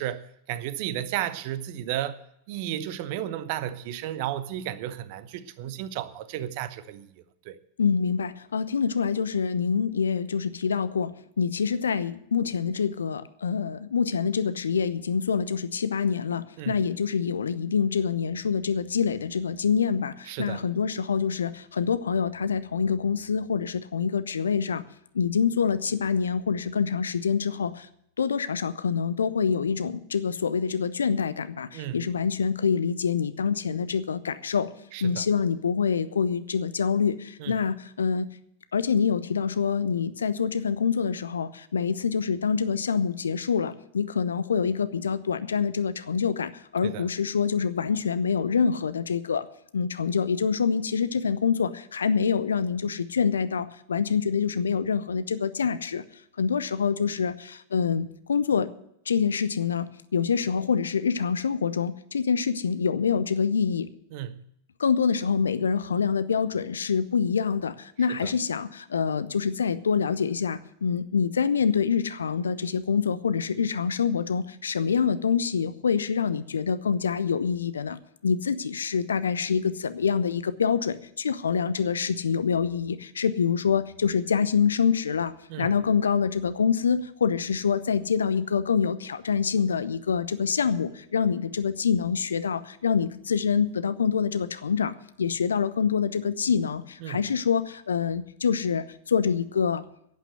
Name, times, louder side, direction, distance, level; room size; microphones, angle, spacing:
voice 1, 0.0-2.2 2.5-7.6 16.6-16.8 20.3-20.7 31.7-32.0 34.9-35.3 37.4-37.5 46.8-47.0 64.1-64.4 68.1-68.3 85.5-85.8 97.0-97.2, right 12 dB, 45° right, 0.9 m, -33 dB
voice 2, 7.8-24.8 25.1-27.9 28.2-34.7 35.0-38.3 38.7-49.5 49.7-56.0 56.4-58.7 59.1-63.9 64.8-99.8, left 6 dB, 70° left, 0.7 m, -26 dB
11.5 x 9.2 x 7.9 m
figure-of-eight pair, 90°, 0 cm